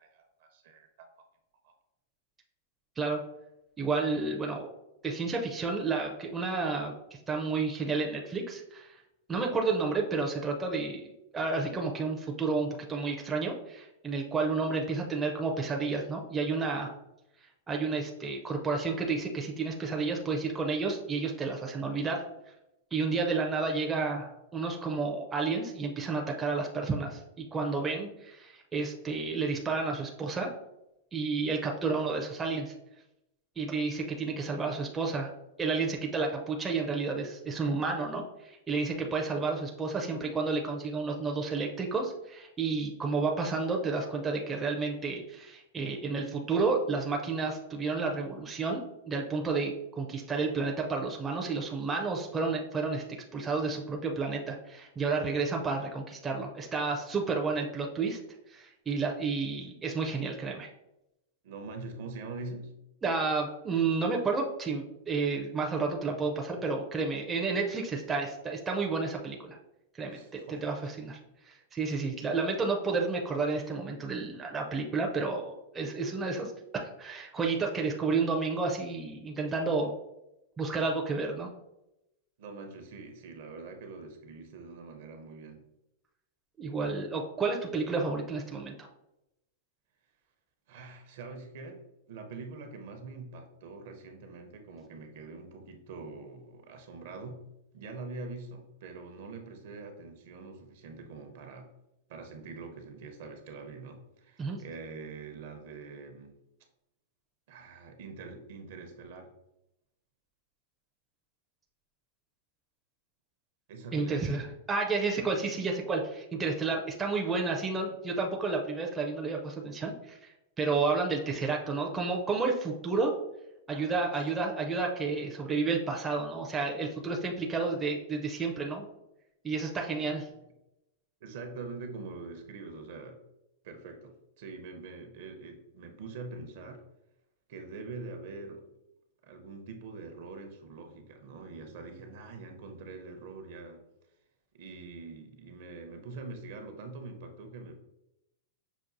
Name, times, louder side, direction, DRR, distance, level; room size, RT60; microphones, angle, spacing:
voice 1, 0.0-1.1 1.6-1.7 61.4-62.8 70.1-70.8 82.4-85.6 90.7-97.5 97.7-101.7 102.1-106.4 107.5-109.3 113.7-114.5 115.2-115.3 123.7-124.0 131.2-133.2 133.6-136.8 137.5-138.7 139.2-143.8 144.5-147.8, right 3 dB, 60° right, 5 dB, 0.6 m, -44 dB
voice 2, 3.8-4.7 5.0-9.0 9.3-11.1 11.3-16.9 17.7-22.3 22.9-30.5 31.1-32.7 33.6-35.3 35.6-53.0 53.3-58.2 58.5-60.7 63.0-69.6 69.9-79.9 80.6-81.5 86.6-88.9 104.4-104.6 113.9-123.1 123.7-128.9 129.4-130.3, right 4 dB, 15° right, 0 dB, 0.4 m, -31 dB
5.9 x 2.3 x 2.5 m, 0.89 s
supercardioid pair, 145°, 0 cm